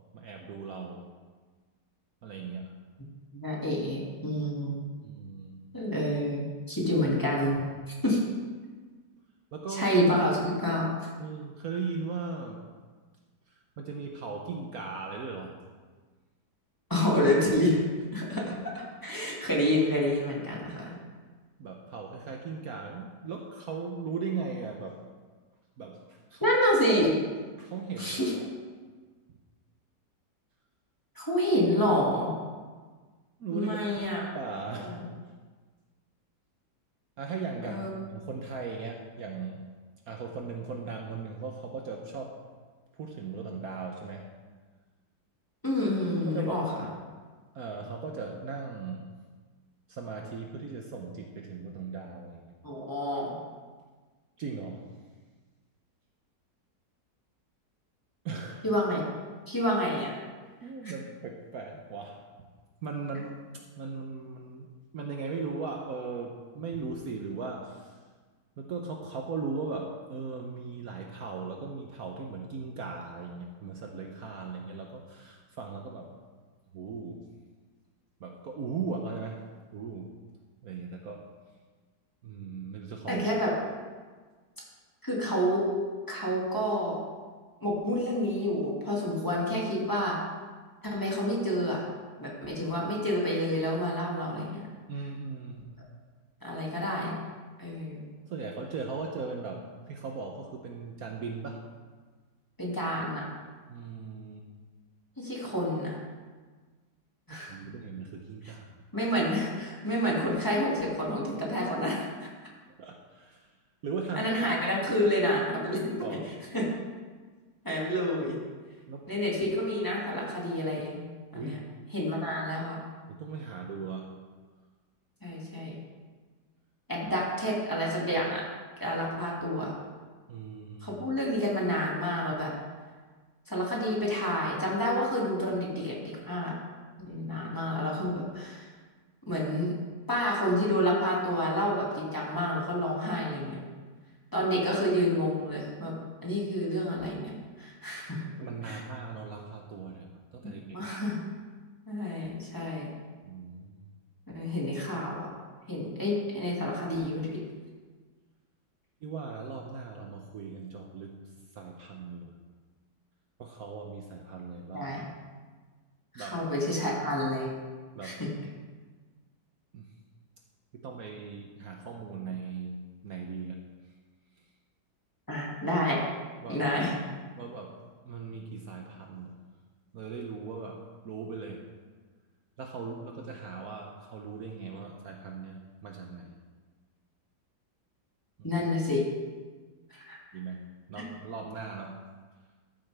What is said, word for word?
มาแอบดูเราอะไรอย่างเงี้ยน่าเออืมอืมเออคิดอยู่เหมือนกันแล้วก็ใช่เปล่าใช่เปล่าเออเคยได้ยินว่ามันจะมีเผากิ้งก่าอะไรด้วยเหรอเอาเลยทีเคยได้ยินเคยได้ยินเหมือนกันค่ะแบบเผาคล้ายๆกิ้งก่าแล้วเขารู้ได้ไงอ่ะแบบแบบเขานั่นน่ะสิเขาเห็นเหรอเขาเห็นเหรอไม่รู้ได้ไงกิ้งอ่ะก่า อ่ะถ้าอย่างอย่างอเออย่างคนไทยอย่างเงี้ยอย่างอ่ะคนคนหนึ่งคนดังคนหนึ่งเขาเขาก็จะชอบพูดถึงมนุษย์ต่างดาวใช่ไหมอืมอืมเขาก็จะบอกว่านึกออกค่ะเออเขาก็จะนั่งสมาธิเพื่อที่จะส่งจิตไปถึงมนุษย์ต่างดาวอะไรอย่างเงี้ยอ๋อจริงเหรอพี่ว่าไงพี่ว่าไงอ่ะมันแปลกๆว่ะมันมันมันมันมันยังไงไม่รู้อ่ะเออไม่รู้สิหรือว่าแล้วก็เขาเขาก็รู้ว่าแบบเออมีหลายเผ่าแล้วก็มีเผ่าที่เหมือนกิ้งก่าอะไรอย่างเงี้ยเหมือนสัตว์เลื้อยคลานอะไรเงี้ยแล้วก็ฟังแล้วก็แบบโอ้แบบก็อู้อ่ะอะไรไหมอู้อะไรอย่างเงี้ยแล้วก็อืมไม่รู้จะคอมเมนต์แต่แค่แบบคือเขาเขาก็หมกมุ่นเรื่องนี้อยู่พอสมควรแค่คิดว่าทำไมเขาไม่เจออ่ะแบบหมายถึงว่าไม่เจอไปเลยแล้วมาเล่าเราอะไรเงี้ยอืมอืมอะไรก็ได้เออส่วนใหญ่เขาเจอเขาก็เจอเป็นแบบที่เขาบอกก็คือเป็นจานบินปะเป็นจานอ่ะอืมไม่ใช่คนอ่ะ รู้ได้ไงมันคือกิ้งก่า ไม่เหมือนไม่เหมือนคนไข้หกสิบคนของจิตแพทย์คนนั้นหรือว่าทางอันนั้นหายไปทั้งคืนเลยนะทำไปเล่นไป หรอ หายไปเลยแล้วในเน็ตฟลิกก็มีนะสารคดีอะไรอันอุ้ยเนี้ยเห็นมานานแล้วอะผมต้องไปหาดูอะใช่ใช่ abducted อะไรสักอย่างอะการลักพาตัวอืเขาพูดมเรื่องนี้กันมานานมากแล้วแบบสารคดีไปถ่ายจำได้ว่าเคยดูตอนเด็กๆเด็กมากนานมากแล้วคือแบบเหมือนป้าคนที่โดนลักพาตัวเล่าแบบจริงจังมากแล้วก็ร้องไห้อะไรเงี้ยตอนเด็กก็คือยืนงงเลยแบบอันนี้คือเรื่องอะไรเนี่ย มันนานมากเราลักพาตัวเนี่ยตั้งแต่เด็กๆเลย ใช่ใช่อืมเออเห็นในข่าวอ่ะเห็นเอ้ยในสารคดีมันผิดพี่ว่านะรอบหน้าเรามาคุยกันเจาะลึกสายพันธุ์ดีกว่าว่าเขาอะมีสายพันธุ์อะไรบ้างได้แบบเข้าไปที่สายพันธุ์เลย แบบที่ต้องไปหาข้อมูลในในดีอะอ่ะได้ว่าได้ว่าแบบมันมีกี่สายพันธุ์เราจะได้รู้ว่าแบบรู้ไปเลยแล้วเขาเราก็จะหาว่าเขารู้ได้ไงว่าสายพันธุ์เนี้ยมาจากไหนอืมนั่นน่ะสิดีไหมเนาะรอบหน้าเนาะ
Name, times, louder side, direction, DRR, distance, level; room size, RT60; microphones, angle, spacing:
voice 1, 0.1-1.0 2.2-2.7 5.0-5.6 9.5-9.9 11.2-12.6 13.5-15.5 21.6-25.0 25.8-26.5 27.5-28.5 33.4-34.9 37.2-37.8 38.1-39.7 40.1-42.4 42.9-44.3 46.3-46.9 47.5-49.1 49.9-52.5 54.4-54.9 58.2-58.6 60.6-62.5 62.8-64.7 64.9-68.0 68.6-76.1 76.7-77.3 78.2-79.4 79.7-80.1 80.6-81.3 82.2-83.3 94.9-95.7 98.3-101.6 103.7-104.4 107.3-108.7 112.8-113.5 113.8-114.3 116.0-116.2 118.9-119.1 121.3-121.6 123.1-124.2 130.3-131.0 148.4-150.8 153.3-153.8 159.0-162.3 163.4-164.9 166.1-166.4 167.9-168.2 169.7-169.9 170.7-173.6 176.4-176.7 177.4-179.4 179.9-181.7 182.6-186.4 188.4-188.6 190.3-192.0, right 4 dB, 65° right, 2 dB, 1.2 m, -38 dB
voice 2, 3.3-4.8 5.7-7.6 7.9-8.2 9.8-11.1 16.9-17.8 18.1-21.0 26.4-27.1 28.0-28.4 31.2-32.3 33.5-34.2 34.7-35.0 37.7-37.9 45.6-46.6 52.6-53.3 58.6-59.0 59.5-60.2 83.1-83.5 85.0-85.7 86.1-87.0 87.6-90.2 90.8-91.8 92.2-94.6 96.4-97.2 97.6-98.0 102.6-103.3 105.2-106.0 107.3-107.6 108.9-112.1 114.1-116.1 116.5-116.7 117.6-118.4 119.1-121.1 121.3-121.6 121.9-122.8 125.2-125.8 126.9-128.4 128.8-129.7 130.8-132.5 133.5-136.5 137.0-138.7 139.3-139.8 140.1-143.6 144.3-145.9 146.2-147.3 147.6-148.2 148.6-148.8 150.7-151.2 151.9-152.9 154.3-155.3 155.7-157.4 164.7-165.0 166.1-167.5 168.0-168.3 175.3-176.0 176.5-177.0 188.4-189.1 189.9-190.2, equal, 10° left, -5 dB, 2.1 m, -29 dB
13.5 x 7.7 x 3.4 m, 1.4 s
omnidirectional pair, 1.8 m